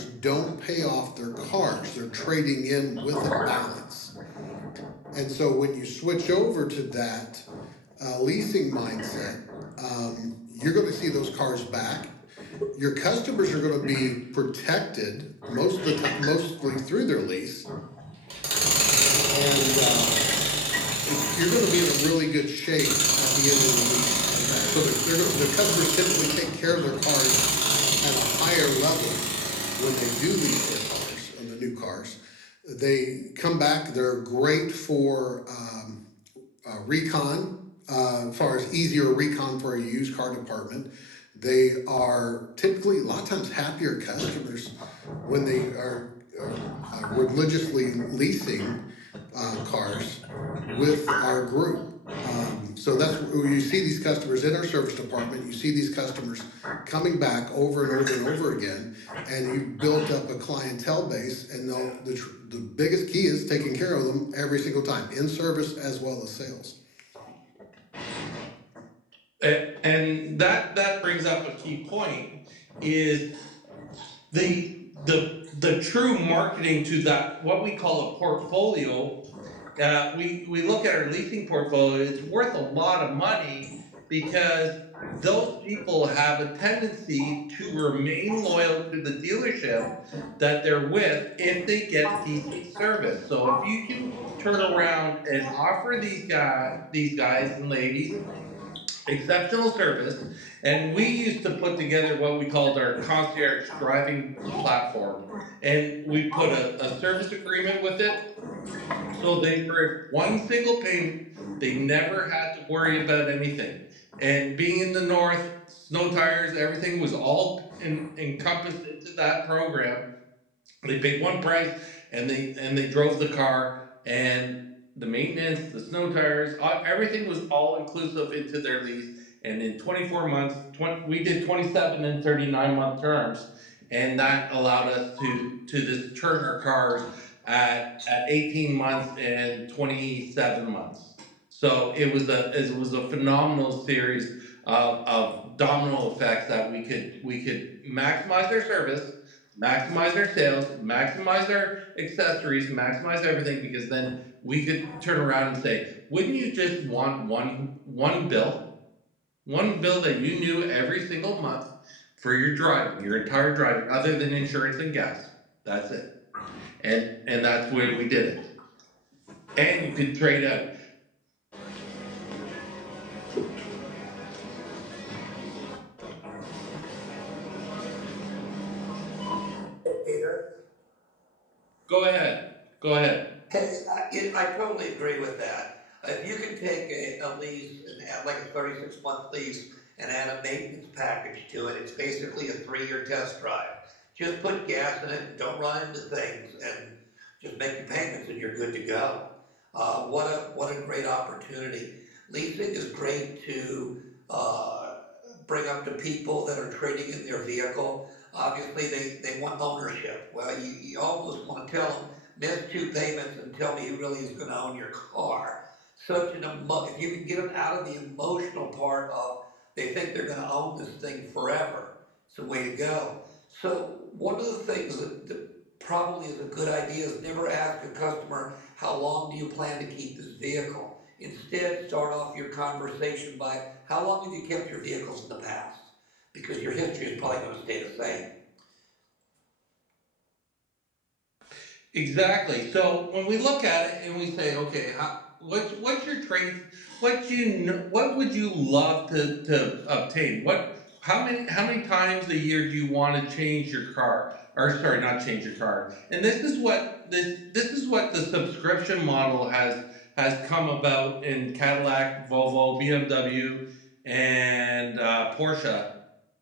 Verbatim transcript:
don't pay off their cars. They're trading in with a balance. And so when you switch over to that uh, leasing mindset, um, you're going to see those cars back. Your customers are going to be protected most of the time, mostly through their lease. And uh, you're going to be in a really good shape at the end of the lease. So the, the customers typically take care of their cars at a higher level when they do lease their cars, or the new cars. They come back, they're great for um, uh, recon, uh, as far as easier recon for a used car department. They are typically a lot of times happier customers when they are uh, religiously leasing uh, cars with our group. Um, so that's where you see these customers in our service department. You see these customers coming back over and over and over again, and you've built up a clientele base. And the the biggest key is taking care of them every single time, in service as well as sales. And that that brings up a key point: is the the the true marketing to that, what we call a portfolio. Uh, we, we look at our leasing portfolio, it's worth a lot of money because those people have a tendency to remain loyal to the dealership that they're with if they get decent service. So if you can turn around and offer these guys, these guys and ladies exceptional service, and we used to put together what we called our concierge driving platform, and we put a, a service agreement with it, so they for one single payment, they never had to worry about anything. And being in the north, snow tires, everything was all in, encompassed into that program. They paid one price, and they and they drove the car, and the maintenance, the snow tires, everything was all inclusive into their lease. And in twenty-four months, twenty, we did twenty-seven and thirty-nine month terms, and that allowed us to to this turn our cars at at eighteen months and twenty-seven months. So it was a it was a phenomenal series of, of domino effects that we could we could maximize their service, maximize their sales, maximize their accessories, maximize everything, because then we could turn around and say, wouldn't you just want one one bill? One bill that you knew every single month for your driving, your entire driving, other than insurance and gas. That's it. And and that's the way we did it. And you could trade out. Peter? Go ahead. Go ahead. I, I totally agree with that. If you can take a, a lease and add like a thirty-six month lease and add a maintenance package to it, it's basically a three year test drive. Just put gas in it and don't run into things, and just make your payments and you're good to go. Uh, what a what a great opportunity. Leasing is great to uh, bring up to people that are trading in their vehicle. Obviously they, they want ownership. Well, you, you almost want to tell them, miss two payments and tell me who really is going to own your car. Such an emo- if you can get them out of the emotional part of they think they're going to own this thing forever, it's the way to go. So one of the things that, that probably is a good idea is never ask a customer, how long do you plan to keep this vehicle? Instead, start off your conversation by, how long have you kept your vehicles in the past? Because your history is probably going to stay the same. Exactly. So when we look at it and we say, okay, how, What's what's your trade? What you what would you love to, to obtain? What how many how many times a year do you want to change your car? Or sorry, not change your car. And this is what this this is what the subscription model has has come about in Cadillac, Volvo, B M W, and uh, Porsche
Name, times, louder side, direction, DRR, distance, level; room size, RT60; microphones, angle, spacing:
voice 1, 0.0-3.2 3.5-3.7 5.1-7.4 8.0-9.4 9.8-12.0 12.4-12.5 12.8-17.6 19.3-20.1 21.1-27.4 28.0-29.2 29.8-36.0 36.6-37.5 37.9-44.6 45.3-46.0 46.3-48.7 49.3-50.2 50.6-51.8 52.2-56.4 56.9-66.7, left 3 dB, 55° left, 6 dB, 0.4 m, -27 dB
voice 2, 1.3-1.9 2.2-2.3 3.0-5.4 6.1-6.4 7.5-7.6 8.4-10.1 10.6-11.3 11.8-12.0 12.5-12.6 13.0-14.1 15.4-16.3 16.6-16.8 17.6-22.1 22.9-23.0 23.5-23.7 24.1-24.8 25.2-25.8 26.3-27.4 44.2-44.3 44.8-46.0 46.4-47.7 48.0-48.1 48.6-48.8 49.5-50.0 50.3-52.5 52.9-53.2 53.4-54.4 55.2-55.6 56.6-56.8 57.9-58.4 59.1-60.1 61.7-62.0 67.1-67.4 67.9-68.5 71.6-71.9 72.7-72.9 73.7-74.0 74.4-74.5 75.0-75.2 78.4-78.5 79.2-79.7 82.3-82.4 83.7-84.3 84.9-85.5 85.7-86.1 86.7-86.8 87.2-87.3 87.6-87.8 88.3-88.6 89.8-90.3 91.4-91.7 92.0-92.9 93.4-94.9 95.4-95.5 95.9-96.0 96.6-96.8 97.4-97.5 98.1-98.8 99.6-99.8 100.2-100.3 100.7-101.2 102.9-103.0 103.7-103.8 104.4-104.6 104.9-105.4 106.1-106.5 106.8-106.9 108.1-109.3 110.2-110.4 111.4-111.8 112.8-112.9 114.1-114.2 117.7-118.1 134.2-134.3 135.2-135.4 136.9-137.1 138.9-139.0 145.9-146.0 148.3-148.5 154.0-154.1 154.8-155.0 163.0-163.1 164.4-164.5 166.3-166.7 167.8-168.0 169.5-170.0 171.5-179.7, left 1 dB, 10° left, -2 dB, 0.6 m, -36 dB
Tools, 18.3-26.5 26.9-31.2, right 1 dB, 35° right, 0.7 m, -25 dB
voice 3, 69.4-73.5 74.0-74.6 75.0-79.1 79.8-83.7 84.1-84.7 85.2-88.8 89.0-89.8 90.4-92.4 92.8-94.1 94.4-98.1 99.1-100.1 100.6-104.3 104.6-105.2 105.6-108.1 109.2-111.1 111.6-113.7 114.2-120.0 120.8-124.5 125.0-129.0 129.4-137.0 137.4-141.3 141.5-149.1 149.6-154.1 154.4-155.8 156.1-158.6 159.5-165.3 165.7-166.0 166.8-168.3 169.6-170.6 181.9-182.3 182.8-183.2 241.5-250.6 251.0-254.2 254.5-263.6 264.0-265.9, right 2 dB, 70° right, 2 dB, 0.5 m, -25 dB
voice 4, 179.8-180.4 183.5-189.6 190.0-196.9 197.2-199.3 199.7-203.9 204.3-212.0 212.4-215.5 216.0-219.3 219.8-221.9 222.3-223.1 223.5-225.4 225.8-230.9 231.2-233.6 233.9-235.7 236.4-238.3, right 1 dB, 55° right, -2 dB, 1.0 m, -31 dB
3.6 x 2.3 x 3.5 m, 0.74 s
head